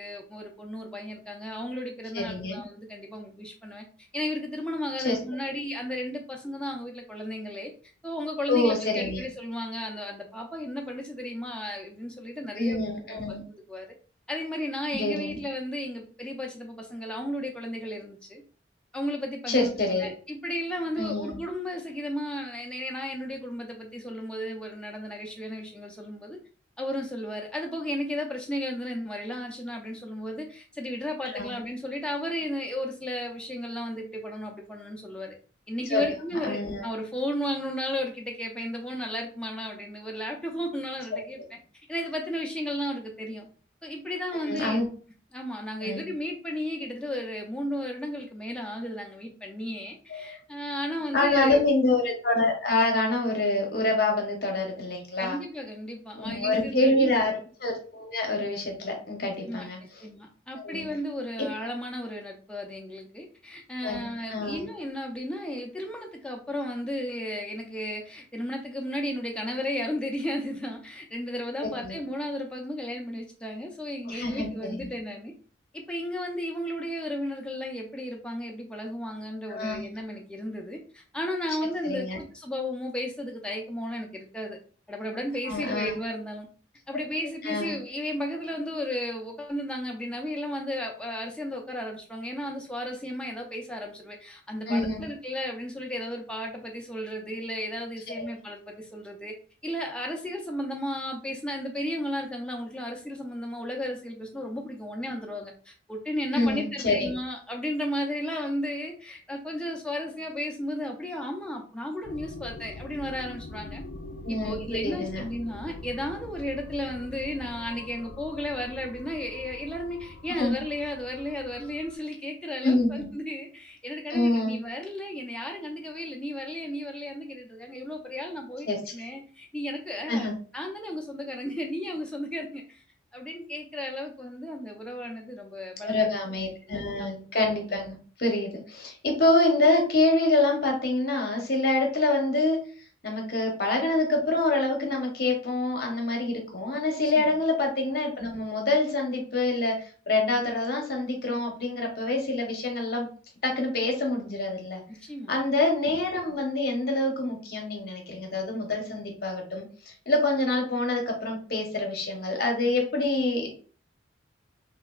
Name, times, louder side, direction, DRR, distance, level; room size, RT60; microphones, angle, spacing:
voice 1, 0.0-3.8 4.1-7.7 8.0-13.4 13.7-13.9 14.3-18.4 18.9-19.7 20.0-26.4 26.8-35.3 35.7-41.4 41.9-43.5 43.8-44.8 45.3-51.6 55.2-57.1 59.4-75.3 75.7-84.6 84.9-86.5 86.9-99.3 99.6-113.8 114.3-130.3 130.5-132.8 133.1-136.0 136.7-137.1 147.2-147.3 154.9-155.4, left 1 dB, 5° left, 0 dB, 0.4 m, -34 dB
voice 2, 2.1-2.6 5.0-5.2 8.5-9.2 12.6-13.4 14.9-15.4 19.5-20.1 21.0-21.4 31.3-31.5 35.9-36.1 36.4-36.9 44.4-44.9 45.8-46.0 50.1-50.4 51.1-55.4 56.2-57.3 57.6-59.8 60.6-60.9 63.8-64.6 71.8-72.0 74.1-74.9 79.5-79.8 81.8-82.2 85.4-85.9 87.4-87.7 94.7-95.0 98.2-98.3 106.3-107.1 114.2-115.3 120.4-120.5 122.6-123.0 124.1-124.6 128.6-128.8 130.1-130.3 135.8-142.6 143.0-149.8 150.1-153.1 153.4-154.8 155.3-159.7 160.1-163.5, left 2 dB, 50° left, 2 dB, 0.8 m, -26 dB
sound 1, 112.0-122.0, left 2 dB, 70° left, 0.4 m, -43 dB
3.3 x 2.8 x 2.2 m, 0.41 s
head